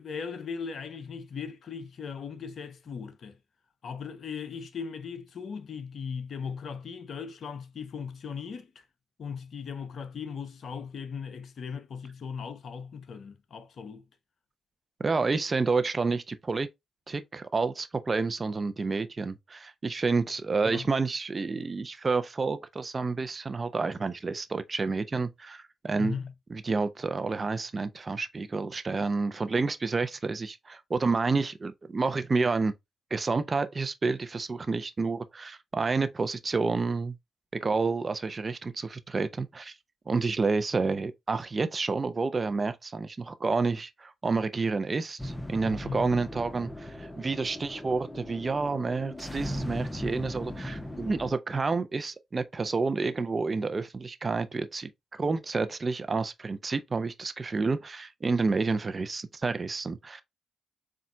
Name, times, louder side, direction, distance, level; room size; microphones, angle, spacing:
voice 1, 0.0-3.4 3.8-8.8 9.2-14.0 20.6-20.9 26.0-26.3 45.8-46.1, left 6 dB, 60° left, 0.7 m, -38 dB
voice 2, 15.0-16.7 17.1-26.2 26.5-32.7 33.1-37.2 37.5-39.7 40.1-60.2, right 4 dB, 40° right, 0.7 m, -29 dB
sound 1, 45.2-51.3, left 1 dB, 15° left, 1.0 m, -38 dB
7.3 x 2.5 x 2.3 m
hypercardioid pair, 45°, 0 cm